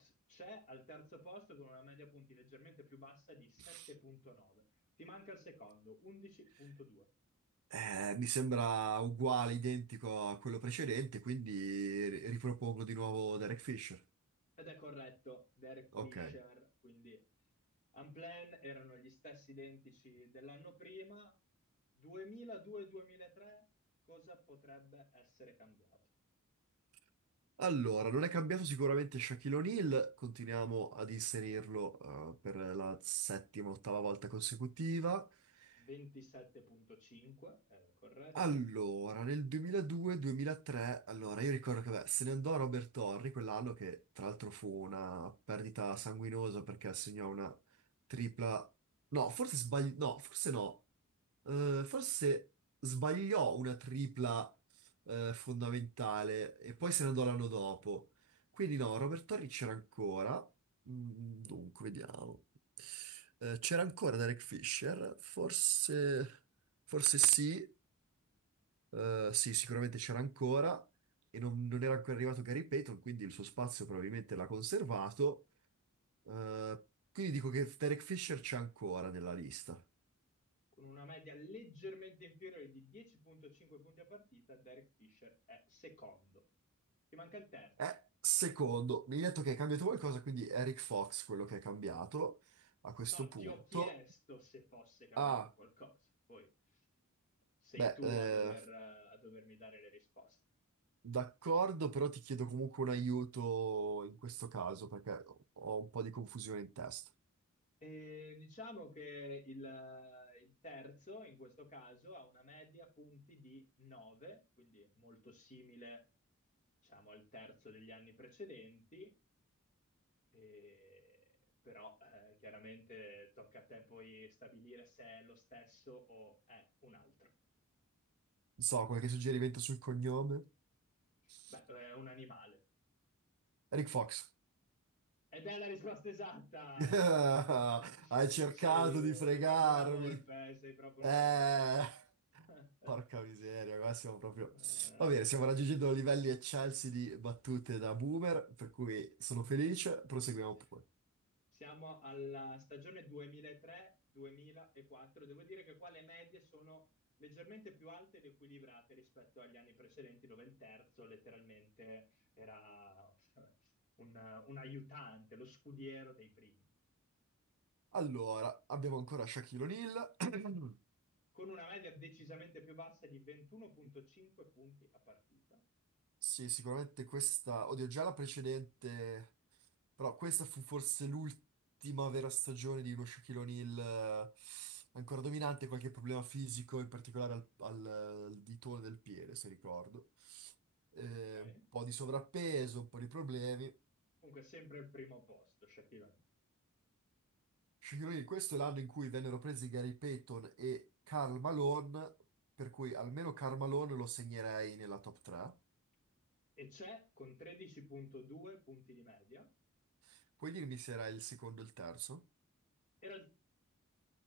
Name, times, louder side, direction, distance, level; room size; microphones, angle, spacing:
voice 1, 0.0-4.6 5.0-7.1 14.6-17.2 17.9-21.3 21.9-23.7 24.1-26.0 35.7-38.6 61.4-61.6 80.8-86.4 87.1-87.7 93.1-96.0 96.3-96.5 97.6-100.4 107.8-116.0 116.8-119.1 120.3-121.2 121.6-127.3 131.5-132.6 135.3-137.1 138.0-141.4 142.5-143.2 144.5-145.2 151.5-156.9 157.2-162.0 162.4-163.5 164.0-166.6 171.3-174.8 175.1-175.6 191.3-191.6 194.2-196.2 206.6-209.5 213.0-213.3, left 1 dB, 35° left, 2.9 m, -52 dB
voice 2, 7.7-14.0 15.9-16.4 27.6-35.3 35.6-35.8 38.3-47.6 48.1-48.7 49.1-50.8 51.5-52.4 52.8-54.5 55.1-58.1 58.5-60.5 60.9-62.4 62.8-66.4 66.9-67.7 68.9-70.8 71.3-75.4 76.3-76.8 77.1-79.8 87.8-87.9 88.2-92.4 92.8-93.9 95.2-95.5 97.8-98.6 101.0-107.0 128.6-130.5 131.3-131.4 133.7-134.3 136.8-140.2 141.0-142.1 142.3-142.5 142.9-150.8 167.9-170.8 176.2-179.3 180.0-181.4 181.8-190.0 190.3-190.5 190.9-193.7 197.8-202.1 202.6-205.5 210.4-212.2, right 6 dB, 90° right, 0.6 m, -38 dB
12.0 x 5.0 x 2.9 m
head